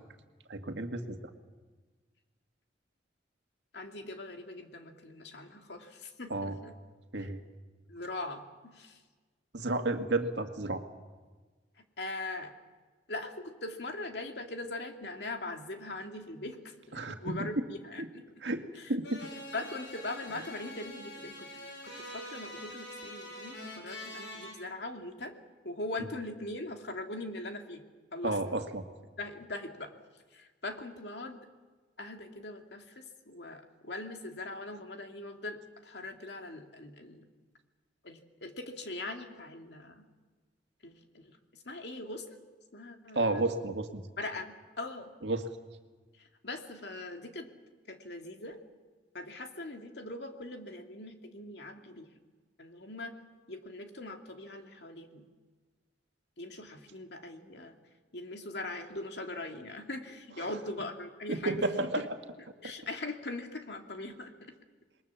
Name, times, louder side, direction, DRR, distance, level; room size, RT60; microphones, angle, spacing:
voice 1, 0.5-1.2 6.3-6.6 7.1-7.4 9.5-10.8 17.0-17.6 18.0-18.1 18.4-18.6 18.9-19.3 28.2-28.8 43.1-44.0 45.2-45.5 61.3-62.1, right 2 dB, 75° right, 5 dB, 1.9 m, -31 dB
voice 2, 3.7-6.7 7.1-7.3 7.9-9.0 12.0-12.5 13.1-18.2 18.7-19.0 19.5-25.3 25.6-27.8 28.1-28.5 29.2-29.9 30.3-31.4 32.0-37.3 38.0-40.1 40.8-42.3 42.7-43.4 44.2-45.1 46.2-47.5 47.9-48.6 49.1-52.1 52.6-53.1 53.5-55.3 56.4-57.7 58.1-61.9 62.6-64.3, left 2 dB, 65° left, 4 dB, 2.5 m, -41 dB
sound 1, 19.0-24.5, left 1 dB, 80° left, 6.0 m, -45 dB
27.5 x 21.5 x 7.2 m, 1.4 s
head